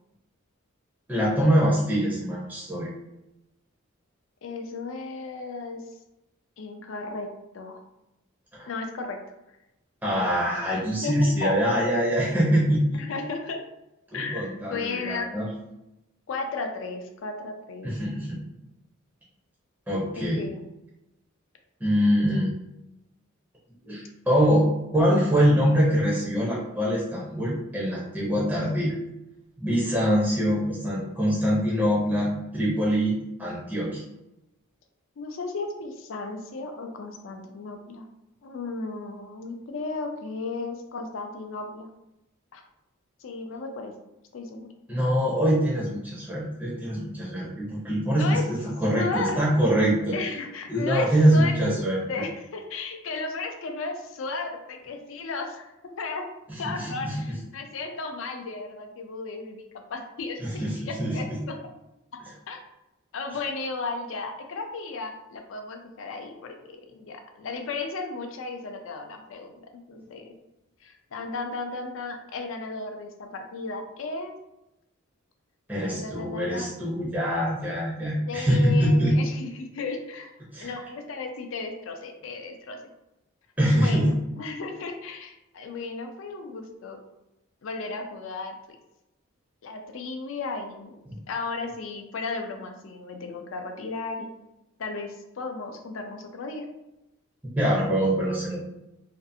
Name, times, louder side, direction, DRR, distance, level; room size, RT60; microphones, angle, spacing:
voice 1, 1.1-2.9 8.5-8.7 10.0-13.0 14.1-15.5 17.8-18.4 19.9-20.4 21.8-22.6 23.8-29.0 29.6-34.0 44.9-48.4 48.8-50.2 50.7-52.2 56.5-57.4 60.4-61.4 75.7-79.2 80.5-80.7 83.6-84.1 91.1-91.2 97.6-98.6, equal, 10° right, -7 dB, 0.5 m, -24 dB
voice 2, 4.4-5.8 6.6-7.8 8.7-9.2 10.1-11.6 12.9-13.6 14.1-15.3 16.3-18.0 20.2-20.6 35.2-38.0 38.4-41.9 42.5-42.6 43.2-43.9 44.3-44.7 48.1-48.5 48.9-49.4 50.1-51.8 52.1-56.2 56.6-61.6 62.5-62.6 63.1-70.3 70.8-74.3 75.8-76.7 78.3-80.3 80.6-82.8 83.7-87.0 87.6-88.5 89.6-91.0 91.3-94.3 94.8-96.7, left 3 dB, 70° left, 4 dB, 0.4 m, -35 dB
2.6 x 2.3 x 2.5 m, 0.91 s
head